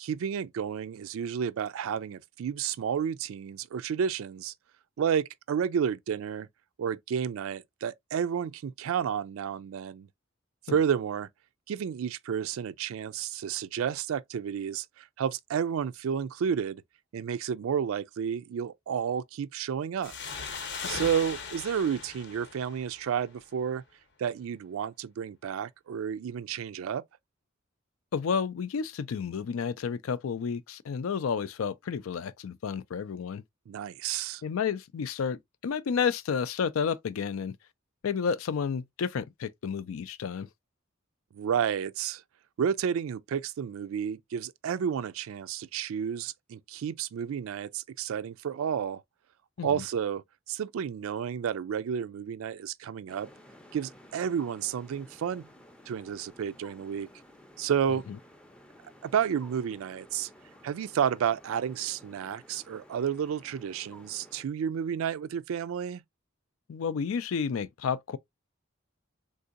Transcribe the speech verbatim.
Keeping it going is usually about having a few small routines or traditions, like a regular dinner or a game night that everyone can count on now and then. Hmm. Furthermore, giving each person a chance to suggest activities helps everyone feel included and makes it more likely you'll all keep showing up. So, is there a routine your family has tried before that you'd want to bring back or even change up? Uh, Well, we used to do movie nights every couple of weeks, and those always felt pretty relaxed and fun for everyone. Nice. It might be start. It might be nice to start that up again, and maybe let someone different pick the movie each time. Right. Rotating who picks the movie gives everyone a chance to choose and keeps movie nights exciting for all. Hmm. Also, simply knowing that a regular movie night is coming up gives everyone something fun to anticipate during the week. So, Hmm. about your movie nights, have you thought about adding snacks or other little traditions to your movie night with your family? Well, we usually make popcorn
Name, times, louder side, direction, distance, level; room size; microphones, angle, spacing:
voice 1, 0.0-4.5 5.0-6.5 6.8-10.1 10.7-11.3 11.7-16.8 17.1-20.1 20.9-23.8 24.2-27.0 33.7-34.4 41.3-42.2 42.6-49.0 49.6-50.2 50.5-53.3 53.7-55.5 55.9-57.1 57.6-58.1 59.0-60.3 60.6-66.0, right 8 dB, 80° right, 0.3 m, -31 dB
sound 1, 20.0-23.4, left 5 dB, 60° left, 0.7 m, -39 dB
voice 2, 28.1-33.4 34.4-37.6 38.0-40.5 49.6-49.7 66.7-68.2, left 6 dB, 80° left, 0.4 m, -31 dB
sound 2, 53.1-64.4, equal, 5° left, 0.5 m, -54 dB
3.6 x 2.7 x 2.4 m
head